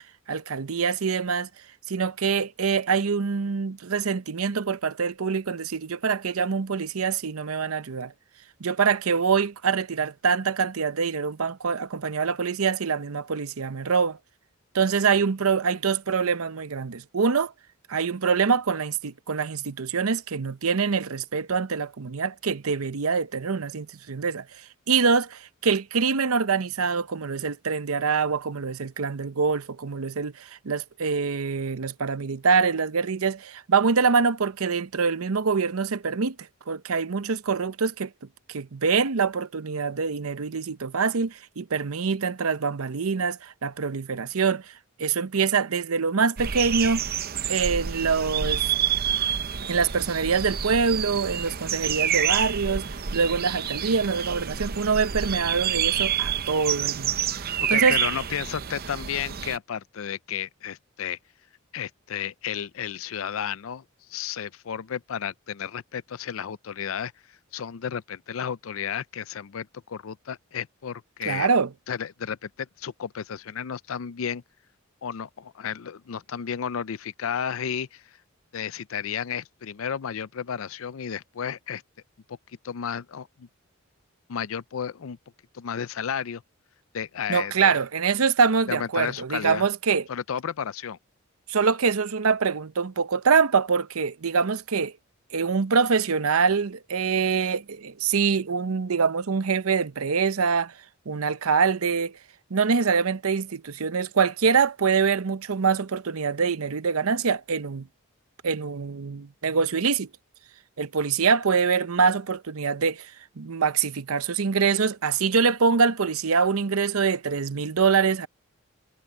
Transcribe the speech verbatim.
alcaldías y demás, sino que eh, hay un resentimiento por parte del público en decir, yo para qué llamo a un policía si no me van a ayudar. Yo para qué voy a retirar tanta cantidad de dinero a un banco acompañado de la policía si la misma policía me roba. Entonces hay un pro- hay dos problemas muy grandes. Uno, hay un problema con la insti- con las instituciones que no tienen el respeto ante la comunidad que debería de tener una institución de esa. Y dos, que el crimen organizado, como lo es el Tren de Aragua, como lo es el Clan del Golfo, como lo es el, las, eh, los paramilitares, las guerrillas, va muy de la mano porque dentro del mismo gobierno se permite, porque hay muchos corruptos que, que ven la oportunidad de dinero ilícito fácil y permiten tras bambalinas la proliferación. Eso empieza desde lo más pequeño en los en las personerías del pueblo, en las consejerías de barrios, luego en las alcaldías, luego en la gobernación, uno ve permeado de eso a todo el mundo. Okay, Entonces, pero ¿no piensa usted también que aparte de que este, este, el, el ciudadano se forme para tener respeto hacia las autoridades, son de repente las autoridades que se han vuelto corruptas, es porque claro, de repente sus compensaciones no están bien o no, no están bien honorificadas y necesitarían es primero mayor preparación y después este un poquito más mayor un poquito más de salario de, no eh, claro de, en eso estamos de, de acuerdo digamos que sobre todo preparación, solo que eso es una pregunta un poco trampa porque digamos que eh, un profesional eh, sí un digamos un jefe de empresa, un alcalde, no necesariamente de instituciones, cualquiera puede ver mucho más oportunidad de dinero y de ganancia en un en un negocio ilícito. El policía puede ver más oportunidad de maxificar sus ingresos. Así yo le ponga al policía un ingreso de tres mil dólares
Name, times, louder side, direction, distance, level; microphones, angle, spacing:
voice 1, 0.3-1.5 1.9-8.1 8.6-14.2 14.7-17.5 17.9-24.4 24.9-36.4 36.7-38.1 38.5-44.6 45.0-47.0 47.5-48.7 49.7-58.0 71.3-71.7 87.3-90.0 91.5-94.9 95.3-100.7 101.1-102.2 102.5-107.9 108.4-110.1 110.8-113.1 113.4-118.3, right 5 dB, 85° right, 0.7 m, -24 dB
sound 1, 46.4-59.6, right 8 dB, 45° right, 0.7 m, -28 dB
voice 2, 57.6-61.2 61.7-63.8 64.1-67.1 67.5-71.5 71.9-74.4 75.0-78.0 78.5-81.8 82.6-83.5 84.3-85.2 85.5-86.4 86.9-87.8 88.7-89.6 90.1-91.0, left 8 dB, 70° left, 0.5 m, -32 dB
head